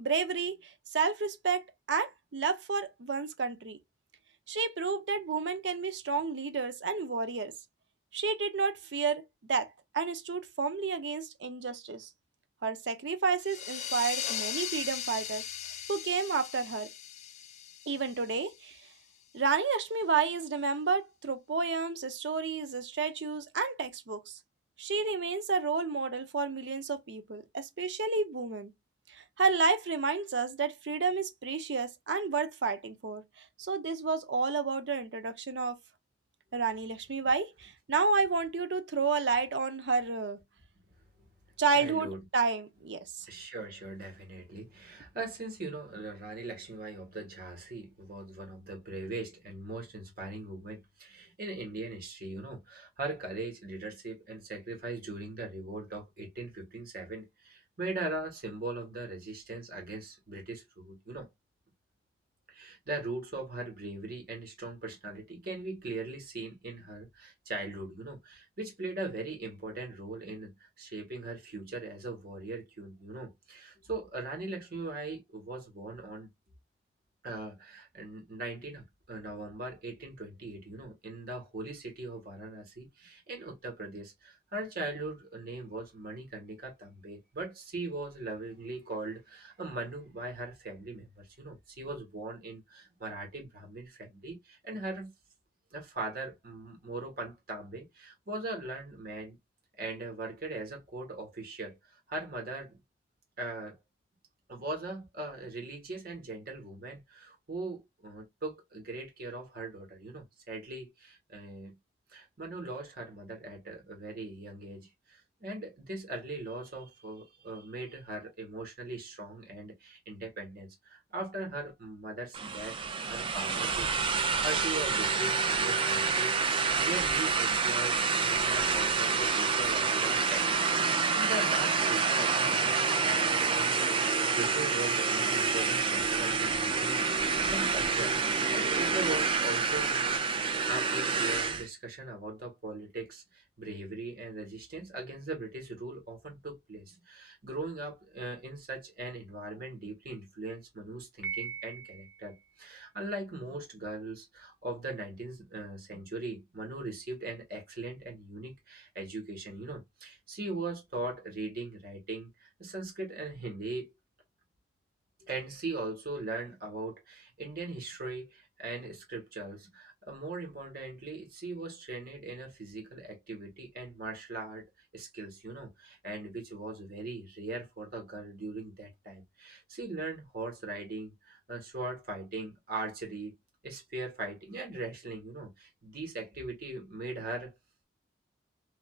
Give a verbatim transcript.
bravery, self respect, and love for one's country. She proved that women can be strong leaders and warriors. She did not fear death and stood firmly against injustice. Her sacrifices inspired many freedom fighters who came after her. Even today, Rani Lakshmi Bai is remembered through poems, stories, statues, and textbooks. She remains a role model for millions of people, especially women. Her life reminds us that freedom is precious and worth fighting for. So, this was all about the introduction of Rani Lakshmi Bai. Now, I want you to throw a light on her uh, childhood Childhood. time. Yes. Sure, sure, definitely. Uh, since you know, uh, Rani Lakshmibai of the Jhansi was one of the bravest and most inspiring women in Indian history. You know, her courage, leadership, and sacrifice during the revolt of eighteen fifty-seven made her a symbol of the resistance against British rule. You know, the roots of her bravery and strong personality can be clearly seen in her childhood, you know, which played a very important role in shaping her future as a warrior queen, you know. So, Rani Lakshmibai was born on uh, nineteenth November eighteen twenty-eight, you know, in the holy city of Varanasi in Uttar Pradesh. Her childhood name was Manikarnika Tambe, but she was lovingly called uh, Manu by her family members. You know, she was born in Marathi Brahmin family, and her f- father mm, Moropant Tambe was a learned man and uh, worked as a court official. Her mother uh, was a, a religious and gentle woman who uh, took great care of her daughter. You know, sadly, uh, Manu lost her mother at a very young age, and this early loss of uh, uh, made her emotionally strong and independent. After her mother's death, her father took her to a different English country where he employed her as a teacher of one side. In the last station of her life, Mysore was an important center of religion and culture, and it was also a place where discussion about the politics, bravery, and resistance against the British rule often took place. Growing up uh, in such an environment deeply influenced Manu's thinking and character. Unlike most girls of the nineteenth uh, century, Manu received an excellent and unique education. You know, she was taught reading, writing, Sanskrit, and Hindi, and she also learned about Indian history and scriptures. Uh, more importantly, she was trained in a physical activity and martial art skills, you know, and which was very rare for the girl during that time. She learned horse riding, uh, sword fighting, archery, spear fighting, and wrestling. You know, these activity made her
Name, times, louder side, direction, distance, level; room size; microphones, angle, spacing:
voice 1, 0.0-1.6 1.9-3.8 4.5-7.5 8.1-9.2 9.5-12.1 12.6-15.4 15.9-16.9 17.9-18.8 19.3-24.4 24.8-28.7 29.1-33.2 33.6-35.8 36.5-40.4 41.6-43.3, right 4 dB, 75° right, 0.6 m, -30 dB
sound 1, 13.4-18.8, left 10 dB, 40° left, 0.4 m, -38 dB
voice 2, 41.7-42.2 43.3-61.3 62.5-76.3 77.2-95.1 95.7-99.4 99.8-102.8 103.4-103.8 104.5-111.7 112.1-122.8 123.0-133.8 134.0-139.9 140.7-163.9 165.2-174.6 174.9-183.3 183.6-187.5, right 2 dB, 60° right, 1.4 m, -40 dB
sound 2, 122.3-141.7, right 5 dB, 30° right, 0.4 m, -28 dB
Piano, 151.2-152.4, right 7 dB, ahead, 1.2 m, -39 dB
3.3 x 2.6 x 2.3 m
head